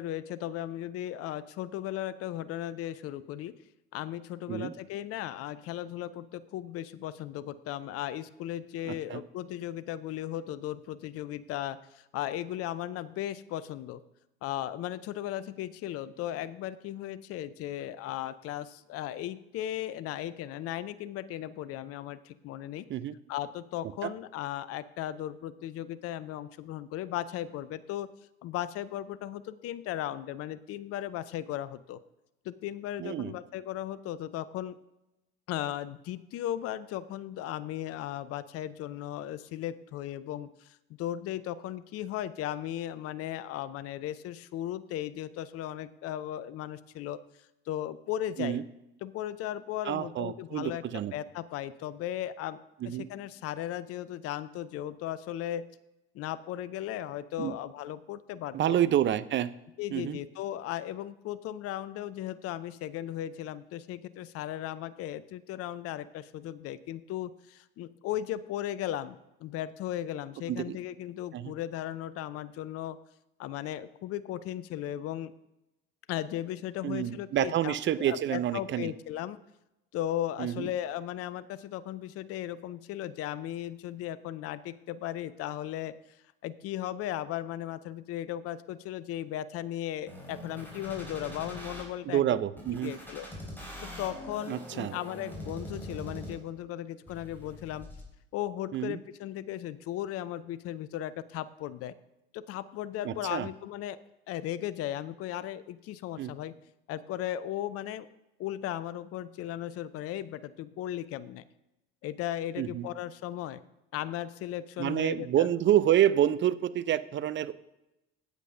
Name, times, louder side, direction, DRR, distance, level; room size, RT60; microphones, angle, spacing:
voice 1, 0.0-3.5 3.9-14.0 14.4-22.9 23.3-28.1 28.4-32.0 32.4-34.8 35.5-47.2 47.7-48.6 49.0-50.8 51.1-52.6 52.8-55.7 56.1-58.8 59.8-73.0 73.4-75.3 76.1-79.4 79.9-85.9 86.4-92.4 92.8-93.3 93.8-97.9 98.3-101.9 102.3-104.0 104.3-106.5 106.9-108.1 108.4-111.4 112.0-113.6 113.9-115.5, left 12 dB, 50° left, 16 dB, 0.6 m, -36 dB
voice 2, 8.9-9.2 22.9-23.1 24.0-24.1 33.0-33.3 48.4-48.6 49.9-51.1 52.8-53.1 57.4-57.5 58.5-59.5 59.9-60.2 70.5-70.8 71.3-71.5 76.8-78.9 80.4-80.7 92.1-92.9 94.5-94.9 98.7-99.0 103.0-103.5 106.2-106.3 112.6-112.9 114.8-117.5, right 11 dB, 40° right, 15 dB, 0.5 m, -28 dB
sound 1, 90.1-91.8 92.6-96.6 97.1-98.1, equal, 5° left, 3.5 m, -43 dB
8.1 x 8.0 x 5.5 m, 0.93 s
hypercardioid pair, 65°, 31 cm